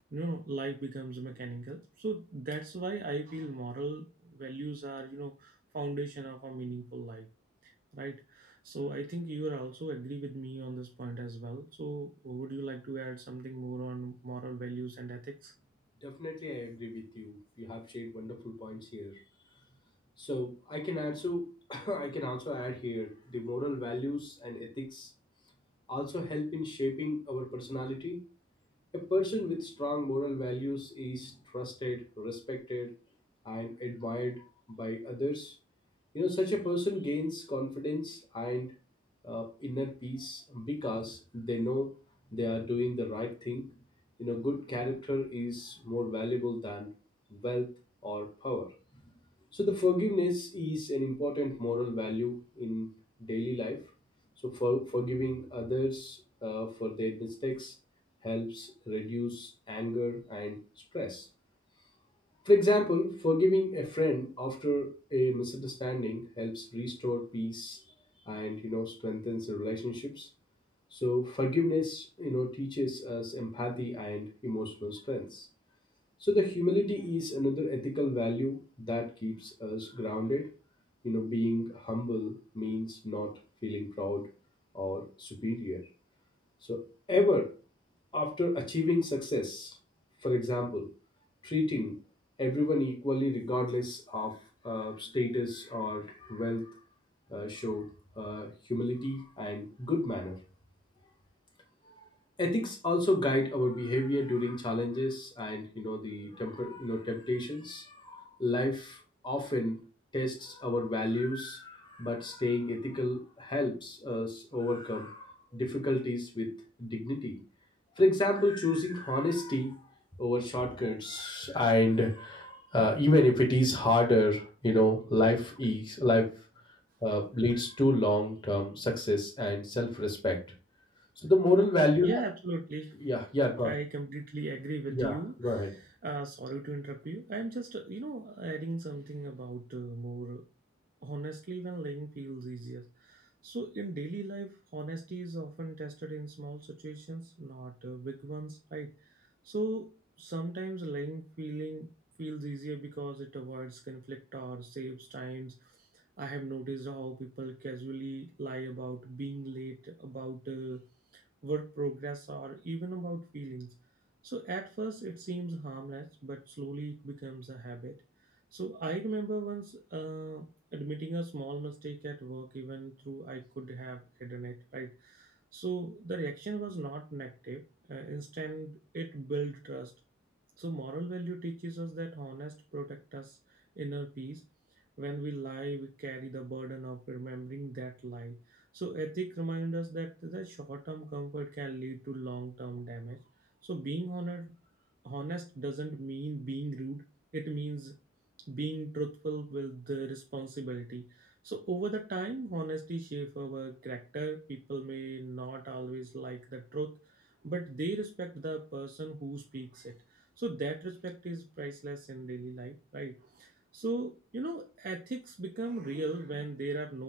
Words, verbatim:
you know life becomes mechanical. So that's why I feel moral values are, you know foundation of a meaningful life, right? So I think you are also agree with me on this point as well. So would you like to add something more on moral values and ethics? Definitely, I agree with you. You have shared wonderful points here. So I can also I can also add here the moral values and ethics also help in shaping our personality. A person with strong moral values is trusted, respected, and admired by others. You know, such a person gains confidence and uh, inner peace because they know they are doing the right thing. You know, good character is more valuable than wealth or power. So the forgiveness is an important moral value in daily life. So for forgiving others uh, for their mistakes helps reduce anger and stress. For example, forgiving a friend after a misunderstanding helps restore peace and, you know strengthens the relationships. So forgiveness, you know teaches us empathy and emotional strength. So the humility is another ethical value that keeps us grounded. You know, being humble means not feeling proud or superior. So ever after achieving success, for example, treating everyone equally regardless of uh, status or wealth uh, show uh, humility and good manner. Ethics also guide our behavior during challenges and, you know the temper, you know temptations. Life often tests our values, but staying ethical helps us overcome difficulties with dignity. For example, choosing honesty over shortcuts, and uh, even if it is harder, you know life is life uh, leads to long term success and self respect. So the moral value. Yeah, absolutely. Yeah, yeah, go ahead. I completely agree with Yeah, you. go ahead. Uh, sorry to interrupt you. I'm just, uh, you know, adding something about uh, more honestly when living feels easier. So in daily life, honesty is often tested in small situations, not uh, big ones, right? So sometimes lying feeling feels easier because it avoids conflict or saves times. I have noticed how people casually lie about being late, about uh, work progress, or even about feelings. So at first it seems harmless, but slowly it becomes a habit. So I remember once uh, admitting a small mistake at work, even though I could have hidden it, right? So the reaction was not negative. Uh, instead, it built trust. So moral value teaches us that honest protect us inner peace. When we lie, we carry the burden of remembering that lie. So ethic reminds us that the short-term comfort can lead to long-term damage. So being honest, honest doesn't mean being rude. It means being truthful with the responsibility. So over the time, honesty shape our character. People may not always like the truth, but they respect the person who speaks it. So that respect is priceless in daily life, right? So, you know, ethics become real when there are no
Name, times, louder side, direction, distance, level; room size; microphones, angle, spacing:
voice 1, 0.1-7.3 7.6-15.5 132.0-132.9 133.6-140.4 141.0-149.9 150.2-151.9 152.2-160.8 161.1-163.7 164.2-168.0 168.2-177.6 177.9-179.9 180.6-184.4 184.7-193.2 193.6-194.6 195.0-197.0 197.3-198.0 198.5-217.0, right 2 dB, 45° right, 0.7 m, -38 dB
voice 2, 16.0-19.1 20.2-25.1 25.9-28.2 28.9-32.9 33.5-34.4 34.7-35.5 36.1-38.7 39.2-41.9 42.3-43.7 44.2-46.9 47.3-47.7 48.0-48.7 49.5-52.9 53.2-53.8 54.4-57.7 58.2-60.6 60.9-61.3 62.5-67.8 68.3-70.3 70.9-75.5 76.2-80.5 81.0-83.3 83.6-84.3 84.7-85.8 86.7-86.8 87.1-87.5 88.1-89.8 90.2-90.9 91.4-92.0 92.4-94.4 94.6-96.8 97.3-97.8 98.2-100.4 101.8-102.0 102.4-109.8 110.1-117.4 118.0-119.7 120.2-126.3 127.0-130.4 131.2-132.2 133.0-133.7 134.9-135.7, left 1 dB, 25° left, 2.0 m, -31 dB
7.3 x 5.9 x 2.5 m
head